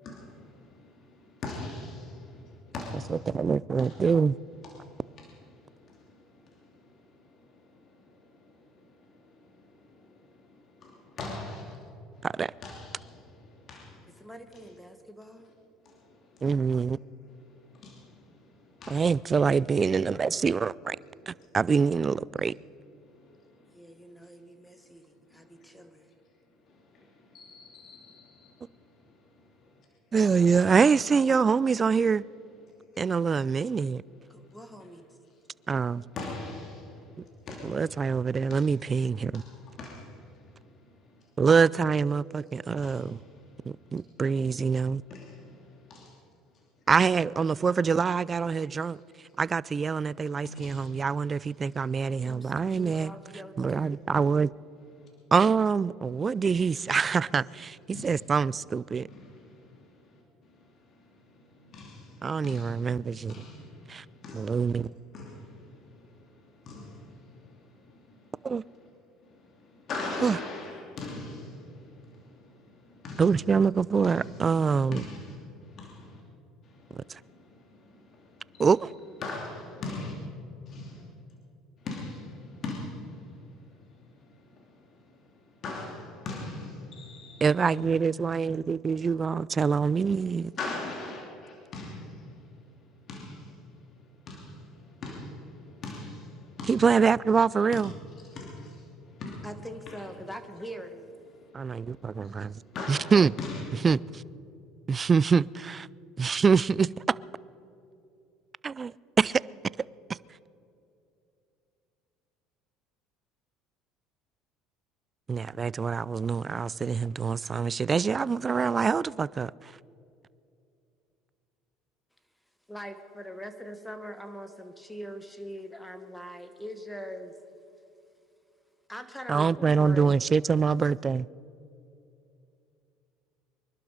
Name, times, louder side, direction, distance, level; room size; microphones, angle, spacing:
voice 1, 0.0-3.2 3.8-3.9 4.8-11.8 12.1-12.3 12.6-14.2 14.5-14.6 15.8-16.4 17.5-19.0 23.0-23.7 25.3-25.6 26.7-29.8 34.4-34.6 35.7-35.9 36.1-37.9 38.5-38.6 39.3-41.3 42.8-43.7 45.1-46.1 50.4-51.0 51.7-51.8 55.0-55.1 56.9-57.0 57.9-58.1 59.1-62.7 63.1-64.8 65.1-68.8 69.2-73.3 74.0-74.4 74.9-76.2 76.6-78.7 79.2-80.1 80.7-81.1 81.8-87.8 90.6-93.8 94.3-96.8 97.7-97.8 98.2-99.5 99.9-100.0 101.3-103.9, left 2 dB, 50° left, 2.7 m, -43 dB
voice 2, 3.1-4.4 12.2-12.5 16.4-17.0 18.9-21.0 21.3-22.5 30.1-32.3 33.0-34.0 35.7-36.0 37.6-39.4 41.4-43.2 43.7-45.0 46.9-49.0 49.4-53.1 53.6-54.5 55.3-59.1 62.2-63.3 63.9-64.0 64.3-64.9 68.4-68.6 70.2-70.4 73.2-75.0 76.9-77.2 78.6-78.9 87.4-90.5 96.7-97.9 101.5-102.6 102.9-103.3 103.8-104.2 104.9-105.9 106.2-107.2 108.6-109.4 110.1-110.2 115.3-119.7 129.3-131.3, right 5 dB, 30° right, 0.3 m, -25 dB
voice 3, 14.2-15.5 23.7-26.1 34.3-35.1 52.2-54.0 99.4-101.1 122.7-127.3 128.9-130.1, equal, 5° left, 1.6 m, -43 dB
23.5 x 12.0 x 5.0 m
supercardioid pair, 95°, 0 cm